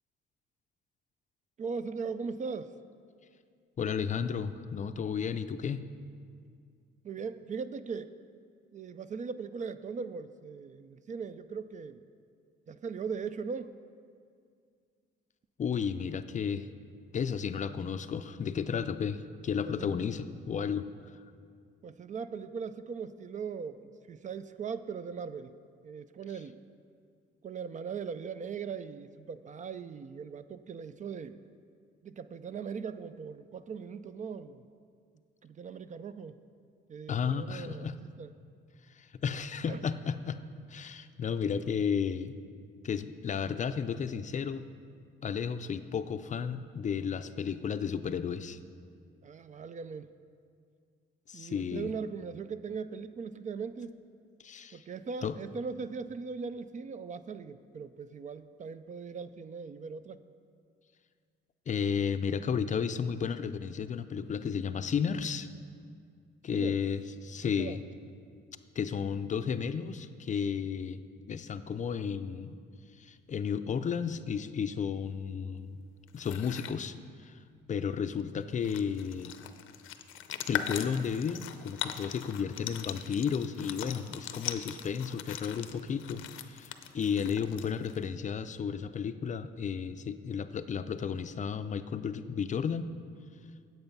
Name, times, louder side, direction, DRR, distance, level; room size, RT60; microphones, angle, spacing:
voice 1, 1.6-2.7 7.0-8.1 8.7-12.0 12.7-13.8 19.7-19.9 21.8-25.5 25.8-26.6 27.4-31.4 32.0-34.7 35.4-36.4 36.9-38.3 39.7-39.8 49.2-50.1 51.3-54.0 54.7-60.2 66.5-66.8 67.4-67.8, right 5 dB, 40° right, 13 dB, 0.4 m, -39 dB
voice 2, 3.8-5.9 15.6-16.7 17.1-20.9 37.1-38.0 39.0-40.4 40.7-42.3 42.8-44.7 45.2-48.6 51.3-51.9 54.4-54.8 55.2-55.4 61.7-65.5 66.4-67.8 68.8-71.0 71.3-72.6 73.0-75.7 76.1-76.9 77.2-77.4 77.7-79.4 80.5-92.9, left 7 dB, 40° left, 10 dB, 0.4 m, -33 dB
sound 1, 76.1-76.8 78.2-78.3 78.5-88.1, left 10 dB, 85° left, 0.6 m, -40 dB
9.1 x 7.9 x 5.4 m, 2.2 s
cardioid pair, 90°, 20 cm